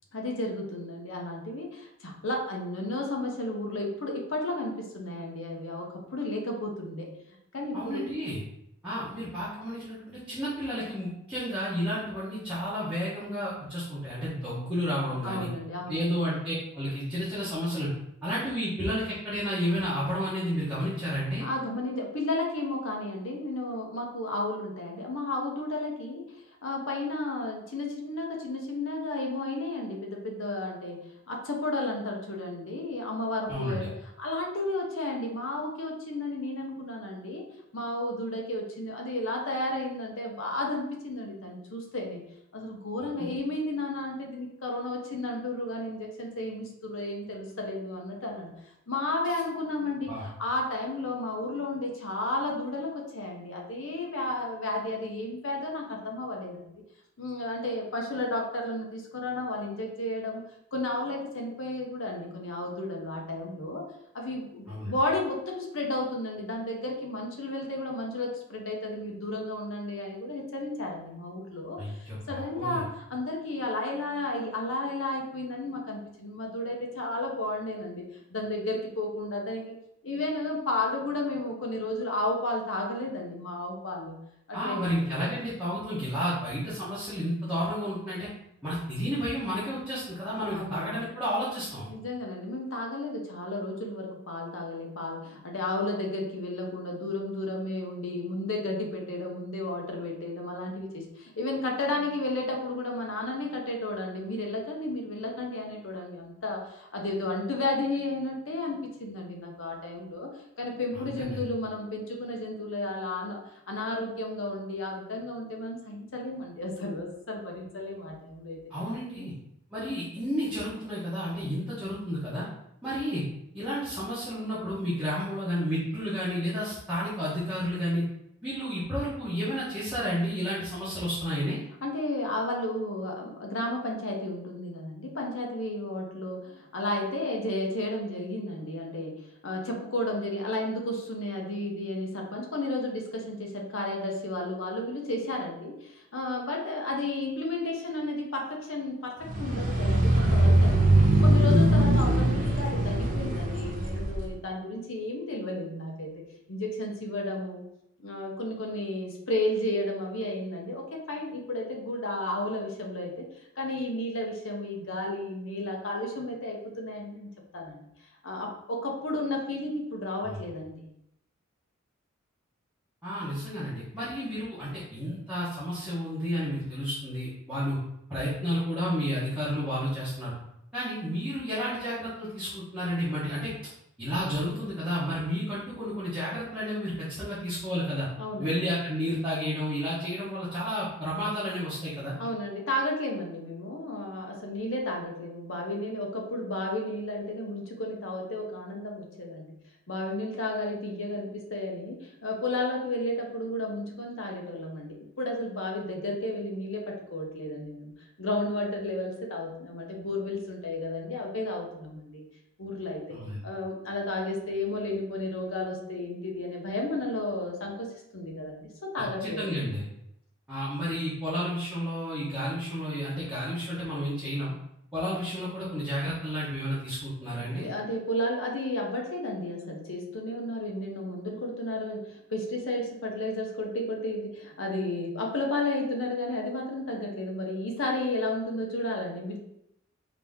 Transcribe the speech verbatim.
అది జరుగుతుందండి. అలాంటివి చాలా ఎన్నెన్నో సమస్యలు ఊర్లో ఇప్పుడు ఇప్పట్లో కనిపిస్తున్నాయండి అవి. ఒకప్పుడు లేకపోతుండే. కానీ ఇప్పుడు అవునండి. ఆ! మీరు బాగా గమనించినట్టుంటే చిన్న పిల్లలకి ముఖ్యంగా ఇలాంటివన్నీ చాలా వేగంగా వచ్చేస్తుంటాయి. అంటే దగ్గులు రావడం గాని, అవునండి. అవును. లేదు అంటే వాళ్ళకి చిన్న చిన్న సమస్యలు అలాంటివి పిల్లలకి ఎక్కడైనా ఏమైనా అవ్వడం అనేది మీరు గమనించారా అండి? ఆ! గమనించా. పిల్లలకేమో కానియండి, నేను మాకు ఆవులుంటాయండి. మా ఆవు దూడలకి ఆహ్, పైన చిన్న చిన్నగా, చిన్న చిన్నగా ఏమో అయినాయండి. పెద్ద పెద్ద అంటే అచ్చపొడలంటారు చూడండి. అమ్మవారు పో అవునండి. అలాంటివి వచ్చాయండి. మా ఆవుకే వచ్చిందని నేననుకున్నానండి. మా ఆవు దూడకే వచ్చింది. అది ఎలా తయారయిందంటే బాధ అనిపించిందండి దాన్ని చూస్తేనే. అసలు ఘోరంగా హ్మ్. "ఏమైంది నాన్న" అంటే దీనికి కరోనా వచ్చిందంటుర్రు గానీ ఇంజెక్షన్స్ ఏమి ఇస్తుర్రో ఏం తెలుస్తలేదు అన్నట్టు అన్నాడు. మావే అనుకున్నామండి. అబ్బా! ఆ టైంలో మా ఊర్లో ఉండే చాలా దూడలకొచ్చాయండి. అదే వ్యా వ్యాధి అది ఏం వ్యాధో నాకర్థం అవ్వలేదండి. హ్మ్. అంటే పశువుల డాక్టర్‌లను తీసుకురావడం, వాళ్ళు ఇంజెక్ట్ జేయడం. కొన్ని ఆవులైతే చనిపోయాయి గూడా అండి. కొన్ని ఆవు దూడలు ఆ టైంలో. అవి అవునండి. బాడీ మొత్తం స్ప్రెడ్ అవుతుందండి. దాని దగ్గరికి మనుషులు వెళ్తే గూడా మనుషులకి స్ప్రెడ్ అయితది. మీరు దూరంగా ఉండండి అని గూడా హెచ్చరించారండి మా ఊర్లో. అయ్య సడెన్‌గా బాబోయ్! అందరికి అలా ఎలా అయి అలా ఎలా అయిపోయిందని మాకనిపించింది. మా దూడైతే చాలా బాగుండేనండి. దాని దగ్గరికి పోకుండా దానికి ఈవెన్ పాలు గూడా మేము కొన్ని రోజులు ఆవు పాలు తాగలేదండి. మా ఆవు పాలు. ఆ! అంటే మరి ఇంకెలాగండి తాగుతాం? ఇలా బయట సమస్యలు ఇంత దారుణంగా ఉంటున్నాయంటే, మనకు తెలియని భయం మనకే వచ్చేస్తుంది కదా! మనం ఇంక అవునండి. తాగడానికి కూడా ఆలోచిస్తాం. నిజంగానండి. మేము తాగలేదు చాలా రోజుల వరకు పాలు తాగలే. పాలు అంటే ఆవుల దగ్గరికి వెళ్ళకుండా దూరం దూరమే ఉండి ముందే గడ్డి పెట్టేయడం, ముందే వాటర్ పెట్టేయడం అలాంటివి చేసి ఈవెన్ కట్టడానికి వెళ్ళేటప్పుడు కూడా మా నాన్ననే కట్టేటోడండి. "మీరెళ్ళకండి, మీరు వెళ్ళకండి" అనేటోడండి. అంత అదేదో అంటువ్యాధి అయినట్టే అనిపించిందండి నాకు ఆ టైంలో. కానీ పెంపుడు అంతేనండి. జంతువులు మనం పెంచుకున్న జంతువులు అలా అన అనారోగ్యంగా ఉండి, ఆ విధంగా ఉంటే మనం సహించలేమండి అసలు. అస్సలు భరించలేము ఆ టైంలో అయితే. అవునండి. మరి ఇన్ని జరుగుతున్నాయి కదా! అంటే ఇంత జరుగుతుంది కదా! మరి ఇలాంటి సమస్యలున్నప్పుడు మీ గ్రామంలో గాని, మిత్రులు గాని, లేదా స్థానిక అధికారులు గాని, వీళ్ళు ఇప్పటివరకు ఏమైనా చేసారా అండి? ఇలాంటి సమస్యలొస్తున్నాయని? అంటే ఆహ్, వాళ్ళు ఆహ్, గ్రామ పంచాయతీ ఉంటుంది గదండీ! పంచాయతీ వార్డ్‌లో అలా అయితే జే చేయడం జరిగిందండి. అంటే ఆహ్, చెప్పుకోవడం జరిగి అలా ఎందుకొస్తున్నాయి అది ఇది అని సర్పంచ్ కొన్ని రోజులు డిస్కషన్ చేశారు. కార్యదర్శి వాళ్ళు, వాళ్ళు వీళ్ళు చేశారండి. ఆహ్, బట్ అది ఇంప్లిమెంటేషన్ అనేది పర్ఫెక్షన్ పర్ఫెక్ట్ ఉండదు కదండీ కొంతవరకది. కొన్ని రోజుల తర్వాత ఆటోమేటిక్‌గా అది తగ్గిపోయిందండి. నేను దాని గురించి ఏం తెలవలేదు నాకైతే. ఇంజెక్షన్స్ ఇవ్వడము ఆహ్, కొన్ని కొన్ని స్ప్రేలు జేయడం అవి అయిందండి. ఓకే. ఫైన్. ఇప్పుడైతే గుడ్ ఆ ఆవుల విషయంలో అయితే. కానీ ఈ నీళ్ళ విషయం, ఈ గాలి, నేల కాలుష్యం అయితే అయిపోతున్నాయని నేను చెప్తానండి. ఆహ్, అప్ ఒకప్పుడున్న ఫీలింగ్ ఇప్పుడు ఆ! రావట్లేదండి. ఆ! నిజంగానండి. మరి మీరు అంటే ఇంత సమస్య ఉంది అని మీకు తెలుస్తుంది. వాళ్ళు ప్రయత్నాలు కూడా మీ అధికారులు వాళ్ళు చేస్తున్నారు. కానీ మీరు ఎలాంటి జాగ్రత్తలు తీసుకుంటున్నారండి? మరి అంటే ఇలా జరుగుతుంది కదా! మరి మీకంటూ కొన్ని కొన్ని జాగ్రత్తలనేవి మీరు ఖచ్చితంగా తీసుకోవాలి కదా! అవునండి. వెళ్లి అక్కడ నీరు తాగేయడం, ఇలా చేయడం వల్ల చాలా ప్రమాదాలనేవి వస్తాయి కదా! అవునండి. తాగట్లేమండి మేము. ఆహ్, అసలు నీళ్ళే తాగట్లేము. బావి నీళ్ళు ఒకప్పుడు బావి నీళ్ళంటేనే ముంచుకొని తాగితే ఒక ఆనందం వచ్చేదండి. బావి నీళ్ళు తాగాలి తియ్యగనిపిస్తాయని ఆహ్, పొలాల్లోకి వెళ్ళేటప్పుడు గూడా ముంచుకొని తాగేటోళ్ళమండి. ఇప్పుడసలు బావి దగ్గరికే వెళ్లి నీళ్ళే పట్టుకోవట్లేదండి మేము. గ్రౌండ్ వాటర్ లెవెల్సే తాగుతున్నాం. అంటే బోర్‌వెల్స్ ఉంటాయి గదండీ! అవే తాగుతున్నామండి ఊర్లో అయితే. అవునండి. ఆహ్, అలా తాగేస్తే ఏమో లేనిపోని రోగాలొస్తాయి ఏంటిది అనే భయం మనలో సంకోచిస్తుంది గదండీ! సో, తాగట్లేదు. ఖచ్చితంగా అండి. ఆ! మరి ఈ పొలాల విషయంలో, ఈ గాలి విషయంలో అంటే గాలి విషయం అంటే మనం ఏం చేయలేం. పొలాల విషయంలో కూడా కొన్ని జాగ్రత్తలు లాంటివి ఏమైనా తీసుకుంటున్నారా అండి? అంటే పొలాలు అది అవ్వట్లేదండి అసలు. చేస్తూనే ఉన్నారు. ఎన్నెన్నో మందులు కొడుతున్నారు. పెస్టిసైడ్స్, ఫెర్టిలైజర్స్ కొట్టి, కొట్టి ఇది అది అప్పుల పాలే అయితున్నారు గానీ, అది మాత్రం తగ్గట్లేదు. మరి ఈసారి ఎలా ఉంటుందో చూడాలండి. మిర్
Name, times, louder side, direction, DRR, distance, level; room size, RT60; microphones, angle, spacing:
voice 1, 0.1-7.1 7.5-8.2 15.2-16.2 21.4-26.4 26.6-37.4 37.7-42.2 42.5-48.6 48.9-56.8 57.2-60.4 60.7-63.8 64.1-79.8 80.0-85.0 90.2-91.1 91.9-110.3 110.6-118.7 119.2-119.3 131.8-157.7 158.0-163.3 163.6-167.8 168.2-170.9 188.2-188.5 192.2-199.6 199.9-212.3 212.6-213.2 213.4-219.6 227.4-239.4, left 2 dB, 70° left, 0 dB, 0.9 m, -33 dB
voice 2, 7.7-8.4 8.8-15.5 15.9-17.9 18.2-21.5 33.5-33.9 43.2-43.3 50.1-50.2 64.7-64.9 71.8-72.8 84.5-88.3 88.6-91.9 110.9-111.4 118.7-119.3 119.7-122.5 122.8-123.2 123.5-128.0 128.4-131.6 170.2-170.4 173.0-177.8 178.1-180.3 180.7-183.7 184.0-188.1 188.4-192.1 213.1-213.4 219.0-219.9 220.5-224.5 224.9-227.7, equal, 5° right, -12 dB, 1.1 m, -31 dB
sound 1, 149.3-154.2, right 1 dB, 40° right, 0.6 m, -22 dB
3.9 x 2.9 x 3.5 m, 0.78 s
head